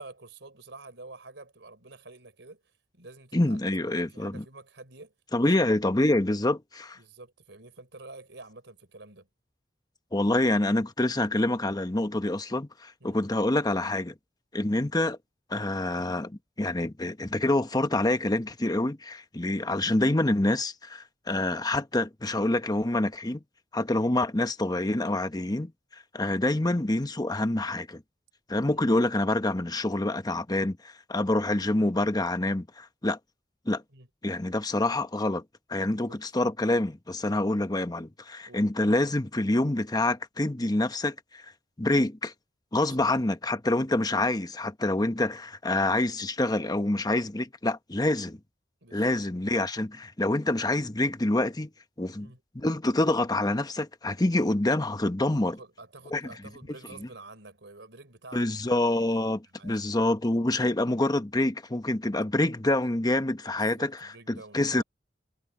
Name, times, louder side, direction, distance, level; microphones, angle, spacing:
voice 1, 0.0-2.6 2.9-5.1 5.4-5.6 6.9-9.3 13.0-13.2 24.1-24.2 26.4-26.6 28.7-28.9 33.9-34.1 35.9-36.2 38.5-38.7 43.0-43.1 48.8-49.2 52.2-52.4 55.5-59.1 59.5-59.8 63.5-64.8, right 3 dB, 80° right, 4.5 m, -49 dB
voice 2, 3.3-4.4 5.3-7.0 10.1-14.1 14.5-15.2 15.5-23.4 23.7-25.7 26.1-28.0 28.5-33.2 33.7-33.8 34.2-35.4 35.7-41.4 41.8-42.3 42.7-48.4 48.9-51.7 52.0-55.6 56.1-56.2 58.3-63.9 64.3-64.8, left 1 dB, 20° left, 1.1 m, -26 dB
head